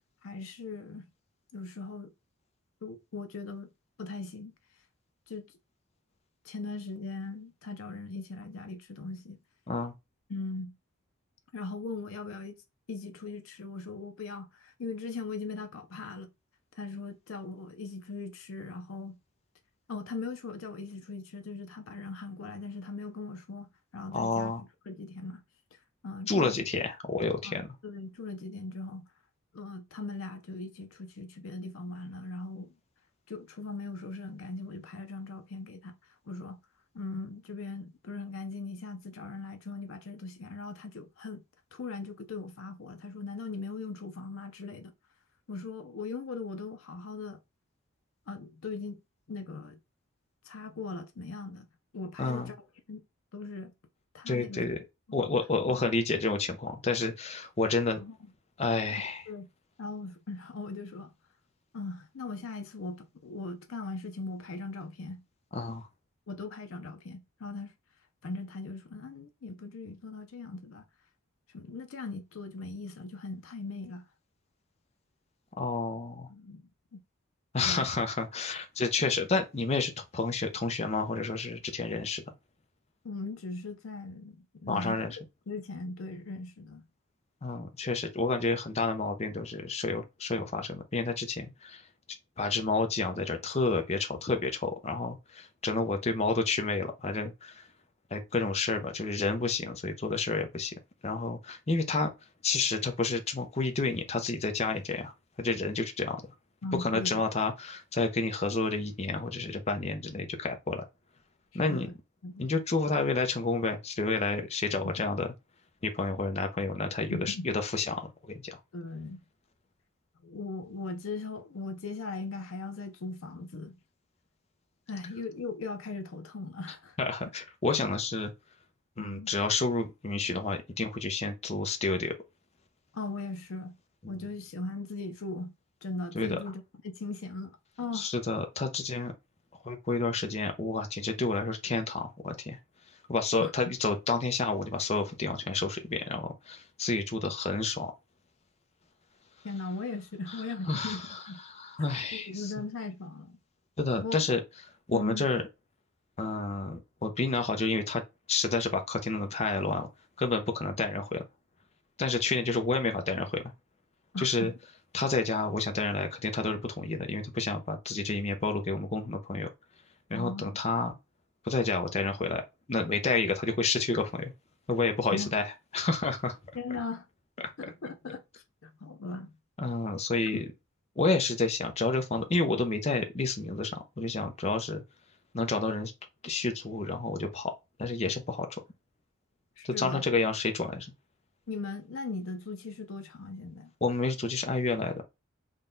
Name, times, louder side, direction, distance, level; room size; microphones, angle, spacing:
voice 1, 0.2-1.0 1.5-2.1 2.8-3.7 4.0-4.5 5.3-5.5 6.4-9.4 10.3-10.8 11.5-12.6 12.9-16.3 16.8-19.1 19.9-25.4 26.0-26.6 27.4-29.1 29.5-32.7 33.3-36.0 36.3-36.6 36.9-41.4 41.7-44.9 45.5-47.4 48.3-49.0 49.3-49.8 50.5-51.7 51.9-52.6 52.9-53.0 53.3-53.7 54.1-54.6 55.2-55.4 55.7-55.9 58.0-58.2 58.9-59.5 59.8-61.1 61.7-65.2 66.3-67.7 68.2-70.8 71.5-74.0 76.3-77.0 77.6-77.9 83.0-85.0 85.5-86.9 106.6-107.2 111.7-111.9 112.2-112.5 117.1-117.5 118.7-119.2 120.2-123.8 124.9-127.0 129.0-129.3 132.9-133.8 134.1-135.5 135.8-138.1 143.4-143.5 149.4-151.4 152.1-153.4 154.0-154.2 154.9-155.3 164.1-164.5 170.1-170.5 175.1-175.3 176.5-177.0 177.6-179.3 180.3-180.4 189.6-190.0 191.5-193.7, left 3 dB, 80° left, 0.5 m, -39 dB
voice 2, 24.1-24.6 26.3-27.7 52.2-52.5 54.3-54.8 55.1-58.0 58.6-59.3 65.5-65.9 75.6-76.3 77.5-82.2 84.7-85.2 87.4-91.8 92.4-97.6 98.1-100.7 101.0-102.1 102.4-105.1 105.4-106.2 106.8-110.8 111.5-111.9 112.4-115.3 115.8-118.6 127.0-128.3 129.0-132.1 136.1-136.4 137.9-139.1 139.6-142.6 143.1-147.9 150.3-150.4 150.7-151.2 151.5-152.5 153.8-154.4 154.9-155.4 156.2-158.0 158.3-159.9 160.2-161.2 162.0-163.4 164.2-164.5 164.9-169.5 170.1-170.9 171.4-172.4 172.7-174.3 174.7-175.5 175.7-176.4 177.4-177.5 179.6-180.5 181.0-184.8 185.3-185.9 186.2-187.5 187.8-188.5 189.6-190.9 193.8-195.0, left 3 dB, 30° left, 0.5 m, -30 dB
3.8 x 2.2 x 3.8 m
head